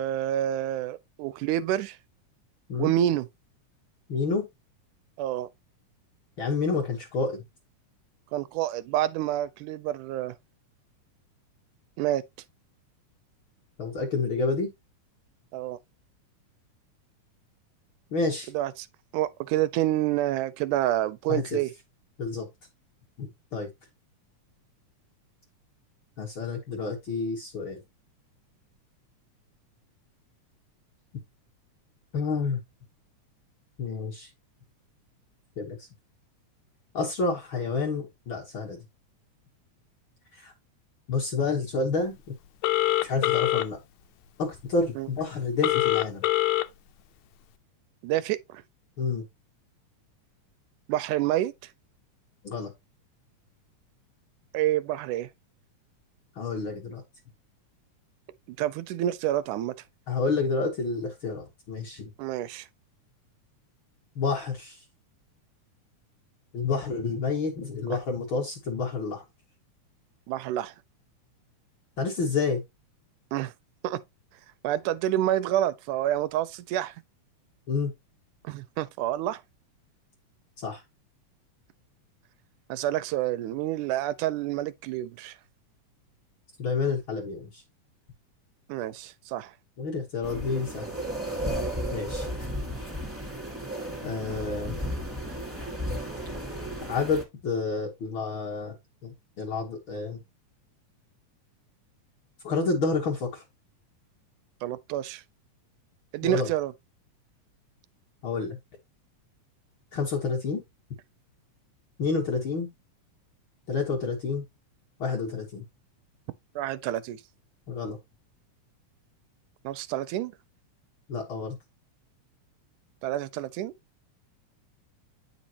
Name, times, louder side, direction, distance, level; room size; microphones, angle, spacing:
voice 1, 0.0-2.0 2.8-3.3 5.2-5.5 8.3-10.4 12.0-12.2 15.5-15.8 18.5-18.9 19.1-21.7 45.0-45.1 48.0-48.6 50.9-51.7 54.5-55.3 58.5-59.7 62.2-62.7 67.9-68.0 70.3-70.7 73.3-73.5 73.8-74.0 74.6-77.0 78.4-79.4 82.7-85.4 88.7-89.5 104.6-105.2 106.1-106.7 116.6-117.2 119.6-120.3 123.0-123.7, right 13 dB, 80° right, 1.9 m, -28 dB
voice 2, 4.1-4.5 6.4-7.4 13.8-14.7 18.1-18.5 21.3-21.6 22.2-22.5 23.2-23.7 26.2-27.8 32.1-32.6 33.8-34.3 35.6-35.9 36.9-38.8 40.3-40.5 41.1-42.3 43.0-43.8 44.4-46.2 49.0-49.2 52.4-52.7 56.3-57.0 60.1-62.1 64.1-64.8 66.5-69.2 72.0-72.6 77.7-77.9 80.6-80.8 86.6-87.6 89.8-90.9 91.9-92.5 94.0-94.8 96.9-98.8 99.0-100.2 102.4-103.4 106.2-106.5 108.2-108.6 109.9-110.6 112.0-112.7 113.7-114.4 115.0-115.6 117.7-118.0 121.1-121.6, left 4 dB, 60° left, 1.4 m, -29 dB
Telephone, 42.6-43.7 45.6-46.6, left 15 dB, 80° left, 1.8 m, -23 dB
sound 1, 90.2-97.2, equal, 10° right, 0.6 m, -34 dB
8.9 x 5.1 x 2.8 m
omnidirectional pair, 3.6 m